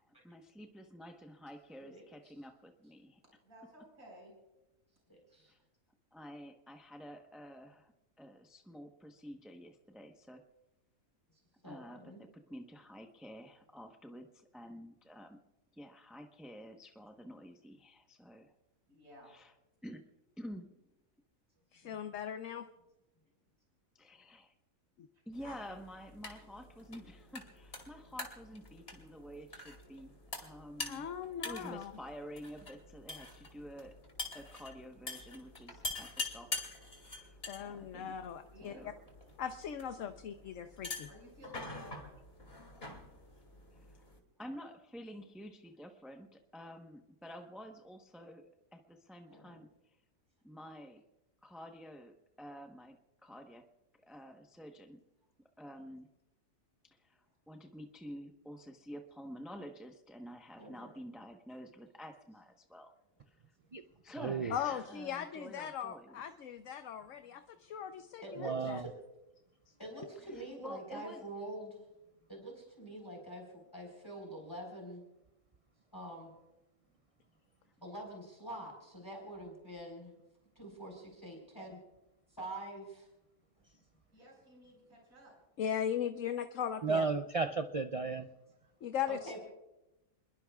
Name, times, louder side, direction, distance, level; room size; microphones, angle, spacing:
voice 1, 0.0-3.2 5.4-5.6 6.1-10.4 11.6-12.0 12.5-15.4 15.7-18.5 19.3-19.5 19.8-20.0 20.4-20.8 23.9-24.5 25.3-30.2 30.4-31.1 31.4-33.9 34.3-36.5 37.0-38.1 38.6-38.9 43.9-44.0 44.4-49.7 50.4-51.0 51.4-53.7 54.1-55.0 55.6-56.1 56.8-62.9 63.3-63.4 64.0-66.2 70.2-71.2, equal, ahead, 0.9 m, -50 dB
voice 2, 1.8-2.3 5.1-5.5 11.6-12.2 21.8-22.0 49.3-49.6 60.6-60.9 68.2-68.9 69.8-71.8 72.3-75.0 75.9-76.3 77.8-80.1 80.6-81.8 82.4-82.9 89.1-89.4, right 1 dB, 15° left, 4.3 m, -46 dB
voice 3, 3.4-4.3 18.9-19.3 25.1-25.2 31.1-31.2 31.6-31.7 38.2-39.0 41.0-42.2 64.1-64.9 84.1-85.3, equal, 85° right, 6.0 m, -56 dB
voice 4, 21.7-22.7 30.9-31.9 37.4-38.7 39.4-41.1 64.5-68.8 85.6-87.1 88.8-89.4, left 8 dB, 65° left, 1.1 m, -39 dB
sound 1, 25.3-44.2, left 2 dB, 45° left, 2.9 m, -46 dB
voice 5, 64.2-64.6 68.4-68.9 86.8-88.3, right 4 dB, 50° right, 0.4 m, -33 dB
28.5 x 21.5 x 2.4 m
omnidirectional pair, 1.4 m